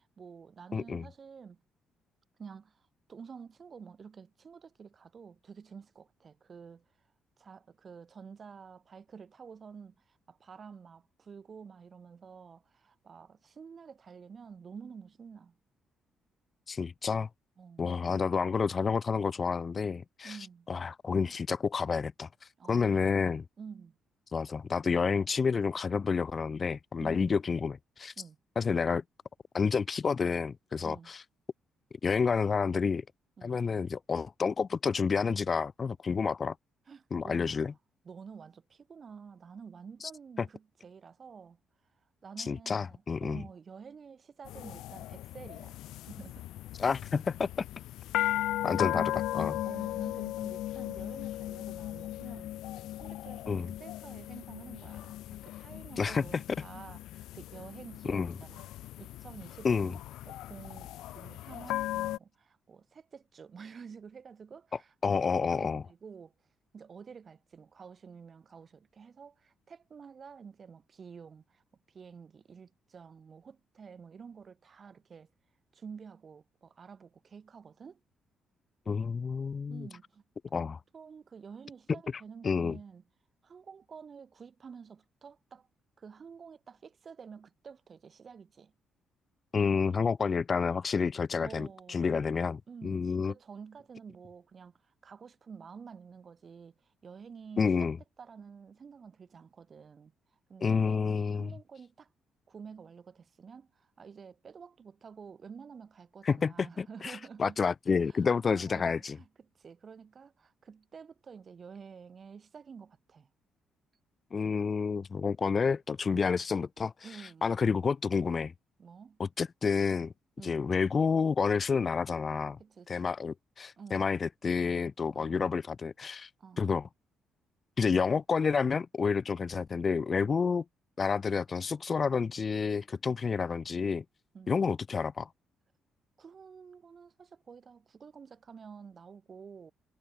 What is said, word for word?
뭐 나는 음음. 사실 그냥 동성 친구 뭐 이렇게 친구들끼리 가도 되게 재밌을 것 같아. 그 자 그 전자 바이크를 타고선 막 바람 막 불고 막 이러면서 막 신나게 달리면 너무너무 신나. 진짜? 어. 와, 아, 나도 안 그래도 자전거 타는 거 좋아하는데, 음. 와, 거긴 진짜 꼭 가봐야겠다. 어. 그러면은, 음. 맞아. 나도 여행 취미를 좀 가져보려고 그러는데, 그럼 나 음. 이게 궁금해. 음. 사실 내가 완전 피거든. 그래서 음. 여행 가는 사람들이 음. 하면은 이제 어떤 것부터 준비하는지가 항상 궁금하더라. 좀 알려줄래? 와, 너는 완전 피구나. 나는 완전 극제이라서 진짜? 나는 응, 응. 어, 여행의 시작은 일단 엑셀이야. 아, 완전 다르다. 어, 어, 난 그래서 일단 여행을 가려고 마음먹으면 컴퓨터에서 응, 엑셀 파일 생성하는 거야. 그 파일명이 다 그 여행 응, 기록이잖아. 응. 이천이십오 년, 뭐 공이삼 월, 뭐, 뭐 셋째 주, 뭐 이런 식으로 해가지고 어, 어, 어, 다 어. 어. 적어두고 이제 어디를 갈지 뭐 가오슝이면 가오슝 이렇게 해서 탭마다 이제 뭐 비용, 뭐 비행기 일정, 뭐 호텔 뭐 이런 거를 다 이렇게 준비하고 뭐 알아보고 계획하거든. 음, 음, 어, 보통 그 여행이 시작이 되는 응, 거는 항공권을 구입하면서부터 딱 그 항공이 딱 픽스되면 그때부터 이제 시작이지. 음, 항공권이 일단은 확실히 결제가 되, 어, 준비가 되면, 음, 음, 그 전까지는 뭐 그냥 가고 싶은 마음만 있는 거지 여행이 음, 시작됐다라는 생각은 들지 않거든. 근데 이제 음, 항공권이 딱 구매가 완료가 됐으면 아, 이제 빼도 박도 못하고 웬만하면 갈 거잖아. 맞지, 맞지. 그때부터는 진짜 어, 가야지. 그치. 그러니까 그때부터 이제 여행의 시작인 것 같아. 음, 항공권을 또 준비하는 시점부터. 아, 나 음, 그리고 그것도 궁금해. 뭐? 어쨌든, 이제 음, 외국어를 쓰는 나라잖아. 그치, 그치. 대만, 음, 대만이 됐든, 또 막 유럽을 가든. 어, 그래서, 이제 영어권이라면 오히려 좀 괜찮을 텐데, 외국 나라들의 어떤 숙소라든지, 교통편이라든지, 이런 건 음. 어떻게 알아봐? 그런 거는 사실 거의 다 구글 검색하면 나오고,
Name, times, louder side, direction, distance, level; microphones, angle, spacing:
voice 1, 0.2-1.6 2.4-6.8 7.4-15.5 17.6-17.9 20.2-20.7 22.6-24.0 27.0-27.3 28.2-28.4 30.8-31.1 33.4-33.6 36.9-37.8 38.0-41.6 42.2-45.8 46.1-46.5 48.2-48.3 48.6-49.2 49.6-52.5 53.0-66.3 66.7-71.6 71.9-75.3 75.7-78.0 79.7-80.6 80.9-83.0 83.4-85.7 86.0-88.7 91.4-100.1 100.5-101.0 101.3-102.1 102.5-107.6 108.1-113.3 116.1-116.4 117.0-117.8 118.8-119.2 120.4-120.7 122.6-123.2 123.8-124.1 125.1-125.4 126.4-126.7 134.3-134.7 136.2-139.7, right 6 dB, 45° right, 4.4 m, -50 dB
voice 2, 0.7-1.0 16.7-17.3 17.8-20.4 20.7-22.3 22.7-23.4 24.3-28.1 28.6-29.0 29.5-31.0 32.0-33.0 33.4-36.5 37.1-37.7 42.5-43.4 46.8-47.6 48.6-49.6 53.5-53.7 56.0-56.4 58.0-58.3 59.6-59.9 65.0-65.8 78.9-79.9 80.5-80.8 82.4-82.8 89.5-93.3 97.6-98.0 100.6-101.5 106.2-109.2 114.3-116.9 117.4-118.5 119.2-120.1 120.4-122.6 122.9-126.3 126.6-126.9 127.8-130.6 131.0-134.0 134.5-135.3, left 5 dB, 40° left, 0.8 m, -29 dB
sound 1, 44.5-62.2, left 15 dB, 85° left, 0.8 m, -37 dB
cardioid pair, 90°, 0 cm